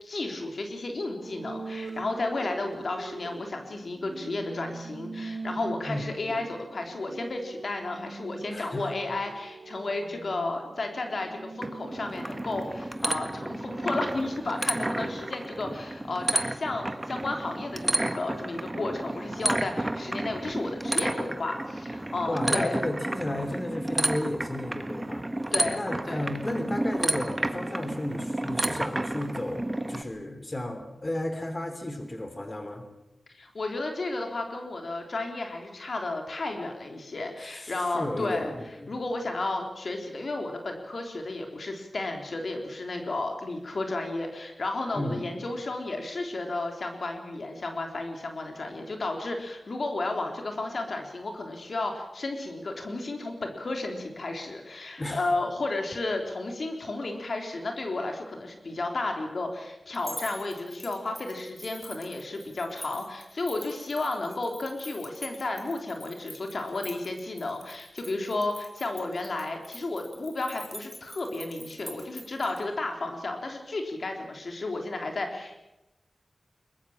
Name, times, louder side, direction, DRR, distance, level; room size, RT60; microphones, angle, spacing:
voice 1, 0.0-22.8 25.5-25.8 26.1-26.3 33.3-38.5 38.9-75.6, left 2 dB, 65° left, 4 dB, 3.5 m, -33 dB
sound 1, 1.2-14.9, right 3 dB, 70° right, 1.3 m, -43 dB
voice 2, 8.5-9.0 22.3-32.9 37.4-38.9 44.9-45.3 55.0-55.3, left 1 dB, 30° left, 7 dB, 3.3 m, -33 dB
sound 2, 11.6-30.0, right 1 dB, 20° right, 1.6 m, -31 dB
sound 3, 59.9-72.6, equal, 5° left, 4.1 m, -46 dB
22.5 x 20.5 x 7.3 m, 0.94 s
wide cardioid pair, 75°, 0 cm